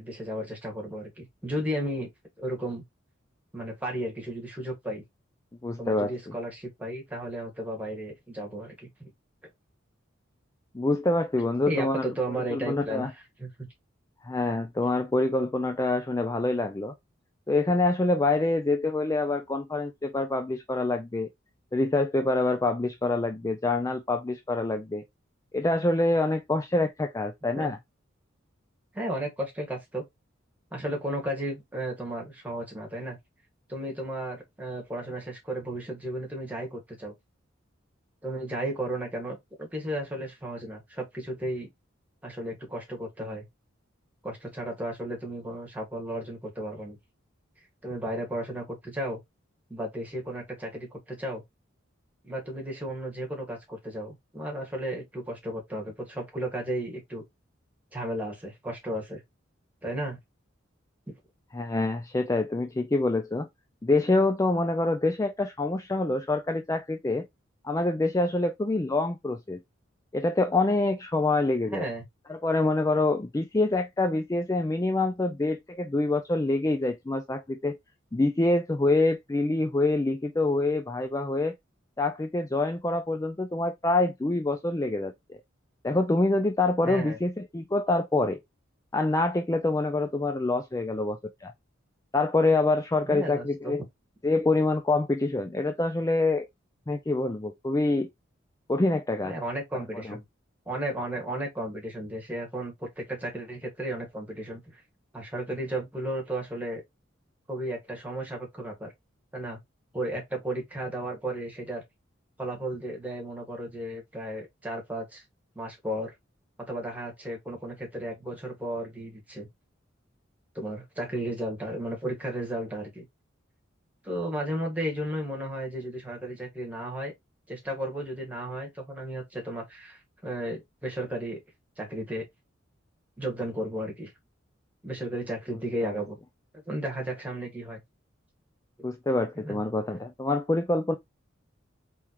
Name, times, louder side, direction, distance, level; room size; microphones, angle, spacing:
voice 1, 0.0-2.1 2.4-2.8 3.5-5.0 5.8-9.1 11.7-13.1 13.4-13.5 27.6-27.7 28.9-30.0 30.7-33.2 33.7-37.1 38.2-41.7 42.2-43.4 44.2-47.0 47.8-49.2 49.7-51.4 52.2-57.2 57.9-59.2 59.8-60.2 71.7-72.0 86.8-87.2 93.1-93.7 99.2-100.2 100.7-104.8 105.1-106.8 107.5-108.9 109.3-109.6 109.9-111.8 112.4-115.2 115.6-116.1 116.7-119.5 120.6-123.0 124.0-127.1 127.5-131.4 131.8-132.3 133.2-134.1 134.8-136.2 136.5-137.8 139.4-139.6, right 1 dB, 10° right, 1.7 m, -34 dB
voice 2, 5.6-6.3 10.7-12.1 12.5-13.1 14.2-16.9 17.5-21.3 21.7-25.0 25.5-27.8 61.5-63.5 63.8-67.3 67.6-69.6 70.1-71.9 72.3-77.8 78.1-81.5 82.0-85.4 85.8-88.4 88.9-91.5 92.1-93.8 94.2-96.5 96.9-98.1 98.7-99.3 99.9-100.2 135.8-136.0 138.8-141.0, left 2 dB, 15° left, 0.4 m, -26 dB
4.4 x 3.6 x 2.9 m
head